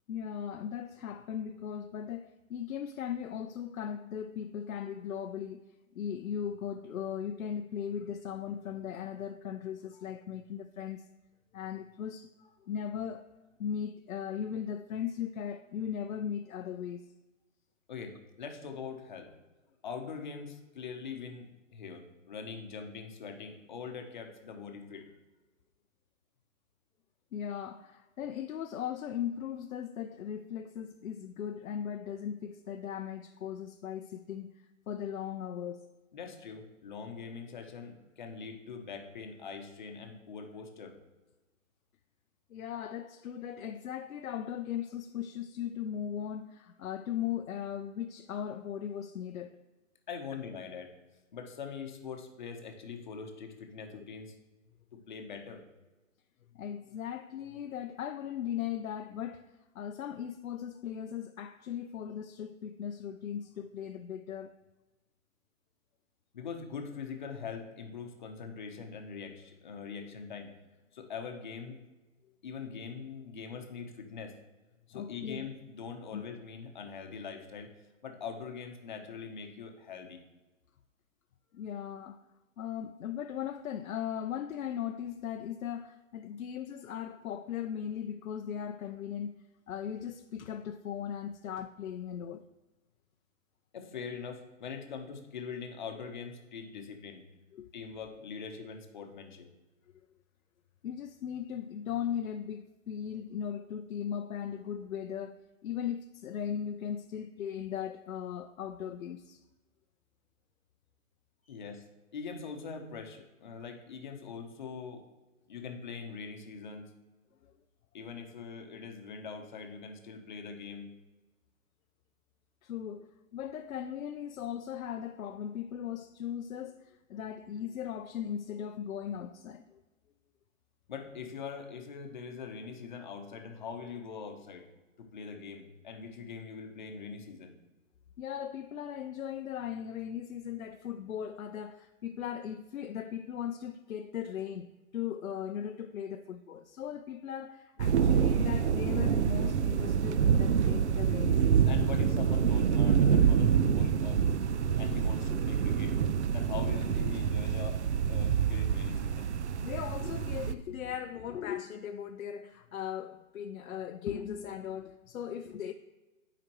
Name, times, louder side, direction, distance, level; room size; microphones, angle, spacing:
voice 1, 0.1-5.6 5.9-11.1 11.5-12.3 12.6-13.3 13.6-17.1 27.3-35.9 42.5-49.6 56.5-64.6 74.9-75.5 76.1-76.2 81.5-82.2 82.6-92.4 97.5-97.7 100.8-109.4 111.4-111.6 117.4-117.5 122.6-129.8 138.2-151.7 159.6-165.7, left 9 dB, 85° left, 0.6 m, -38 dB
voice 2, 17.9-19.3 19.8-25.1 36.1-40.9 50.1-51.0 51.3-54.3 54.9-55.7 66.3-70.5 70.9-71.8 72.4-74.4 74.9-77.7 78.0-80.2 93.7-97.2 97.7-99.5 111.5-111.8 112.1-115.0 115.5-116.9 117.9-120.9 130.9-134.7 135.0-137.5 151.7-154.2 154.8-156.0 156.3-159.3, left 6 dB, 35° left, 0.9 m, -42 dB
sound 1, 147.8-160.5, right 7 dB, 60° right, 0.5 m, -27 dB
12.0 x 5.0 x 3.0 m
hypercardioid pair, 165°, 40 cm